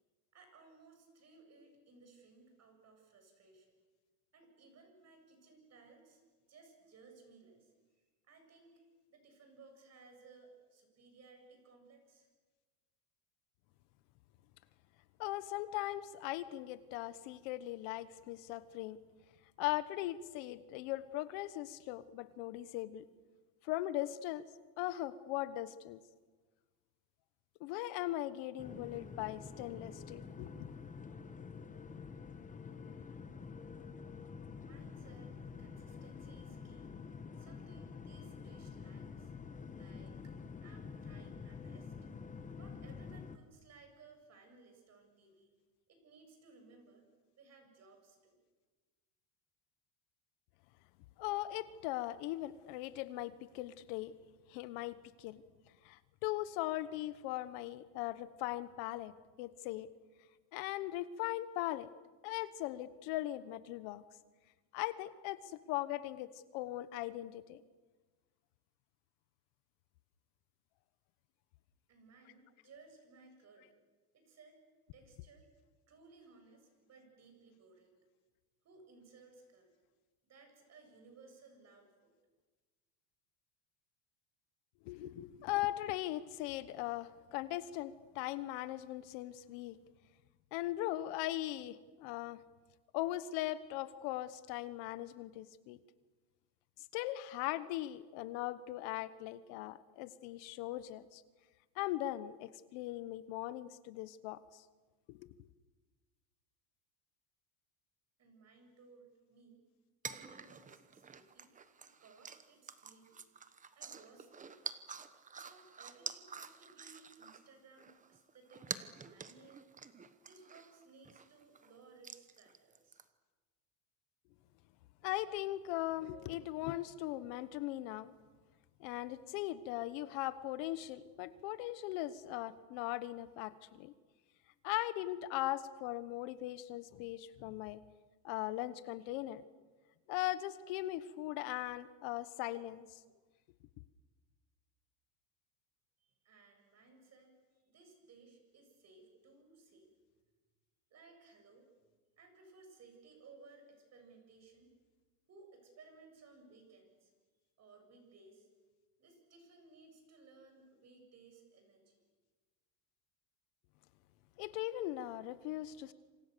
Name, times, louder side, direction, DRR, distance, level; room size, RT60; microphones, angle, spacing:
voice 1, 0.3-3.7 4.3-6.2 6.5-12.3 34.6-36.9 37.3-39.3 39.7-40.3 40.6-41.9 42.5-45.5 45.9-47.0 47.4-48.4 71.9-73.7 74.1-74.6 74.9-75.5 75.9-78.0 78.6-79.7 80.2-82.2 108.2-109.6 110.0-111.5 111.8-113.2 113.7-114.7 115.3-119.7 120.2-123.0 146.0-147.3 147.6-149.9 150.9-151.7 152.2-154.7 155.3-157.1 157.6-158.5 159.0-162.0, right 3 dB, 30° right, 4 dB, 7.6 m, -61 dB
voice 2, 15.2-19.0 19.6-23.0 23.6-24.5 24.8-26.0 27.6-30.7 51.2-54.1 54.5-55.4 55.8-59.1 59.4-59.9 60.5-61.9 62.2-64.0 64.7-67.6 84.8-89.8 90.5-92.4 92.9-95.8 96.9-101.2 101.8-104.6 105.1-105.3 125.0-128.1 128.8-133.9 134.6-137.8 138.2-139.4 140.1-143.0 164.4-165.9, left 15 dB, 60° left, 14 dB, 1.3 m, -39 dB
sound 1, 28.6-43.4, left 5 dB, 15° left, 1.3 m, -48 dB
sound 2, 110.0-117.5 117.8-121.7 122.0-123.0, right 6 dB, 15° right, 1.0 m, -48 dB
27.0 x 27.0 x 6.9 m, 1.3 s
supercardioid pair, 145°, 50 cm